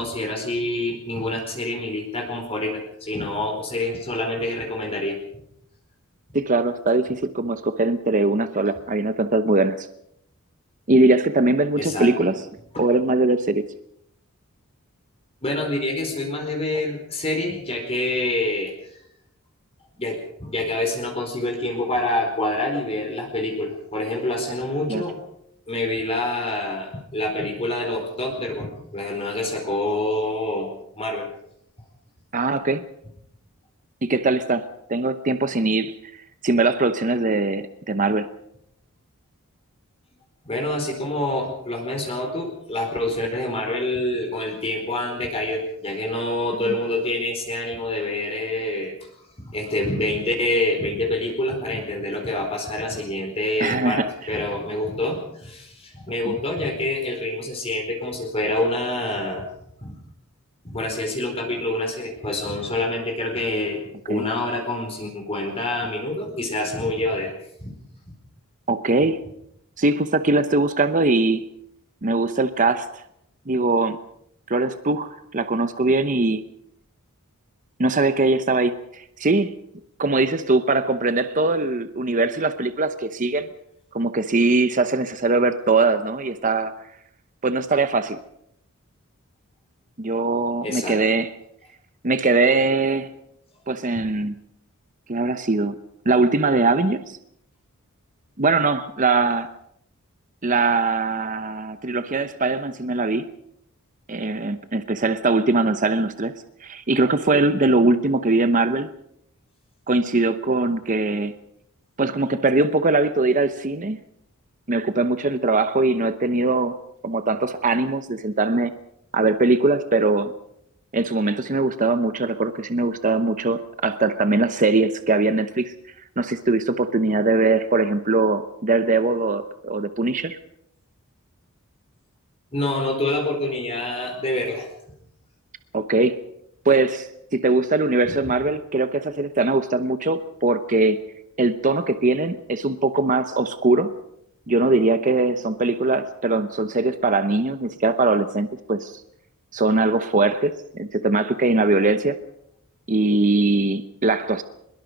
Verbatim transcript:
considero así ninguna serie en mi lista como favorita, sino series solamente que recomendaría. Sí, claro, está difícil como escoger entre una sola. Hay unas tantas muy buenas. ¿Y dirías que también ves muchas Exacto. películas o eres más de ver series? Bueno, diría que soy más de ver series, ya que, ya, ya que a veces no consigo el tiempo para cuadrar y ver las películas. Por ejemplo, hace no Ya. mucho me vi la, la película de los Thunderbolts, la nueva que sacó Marvel. Ah, ok. ¿Y qué tal está? Tengo tiempo sin ir, sin ver las producciones de, de Marvel. Bueno, así como lo has mencionado tú, las producciones de Marvel con el tiempo han decaído, ya que no todo el mundo tiene ese ánimo de ver eh, este, veinte veinte películas para entender lo que va a pasar en la siguiente parte. Pero me gustó, me gustó ya que el ritmo se siente como si fuera una, por así decirlo, un capítulo de una serie. Pues son solamente creo que Ok. una hora con cincuenta minutos y se hace muy llevadero. Ok. Sí, justo aquí la estoy buscando y me gusta el cast. Digo, Florence Pugh, la conozco bien y no sabía que ella estaba ahí. Sí, como dices tú, para comprender todo el universo y las películas que siguen, como que sí se hace necesario ver todas, ¿no? Y está, pues no estaría fácil. Yo me Exacto. quedé, me quedé, pues en, ¿qué habrá sido? La última de Avengers. Bueno, no, la, la trilogía de Spider-Man sí me la vi, eh, en especial esta última donde salen los tres. Y creo que fue el- de lo último que vi de Marvel. Coincidió con que, pues como que perdí un poco el hábito de ir al cine. Me ocupé mucho en el trabajo y no he tenido como tantos ánimos de sentarme a ver películas, pero en su momento sí me gustaba mucho. Recuerdo que sí me gustaba mucho, hasta también las series que había en Netflix. No sé si tuviste oportunidad de ver, por ejemplo, Daredevil o, o The Punisher. No, no tuve la oportunidad de verla. Ok, pues si te gusta el universo de Marvel, creo que esas series te van a gustar mucho porque el tono que tienen es un poco más oscuro. Yo no diría que son películas, perdón, son series para niños, ni siquiera para adolescentes, pues son algo fuertes en su temática y en la violencia. Y la actuación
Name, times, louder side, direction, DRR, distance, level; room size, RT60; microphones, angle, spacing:
voice 1, 0.0-5.2 11.8-12.1 12.7-12.8 15.4-18.7 20.0-25.2 25.7-30.7 31.0-31.3 40.4-48.9 49.4-59.4 59.8-60.0 60.6-67.3 67.6-67.7 90.6-91.0 132.5-134.7 138.1-138.2, left 1 dB, 25° left, 2 dB, 4.7 m, -26 dB
voice 2, 6.3-9.9 10.9-12.4 12.8-13.7 24.9-25.0 32.3-32.8 34.0-35.9 36.4-38.3 53.6-54.1 56.2-56.4 64.1-64.2 68.7-69.2 69.8-71.5 72.0-73.0 73.5-74.0 74.5-76.4 77.8-79.5 80.0-83.5 83.9-86.7 87.4-88.2 90.0-91.3 92.0-93.1 93.7-94.3 95.1-95.7 96.1-97.2 98.4-99.5 100.4-103.3 104.1-106.3 106.6-108.9 109.9-111.3 112.0-114.0 114.7-116.7 117.0-118.7 119.1-120.3 120.9-125.7 126.2-130.4 135.7-136.2 136.6-141.0 141.4-143.9 144.5-149.0 149.5-152.2 152.9-154.4, right 3 dB, 35° right, 10 dB, 0.9 m, -21 dB
23.5 x 22.0 x 5.3 m, 0.73 s
head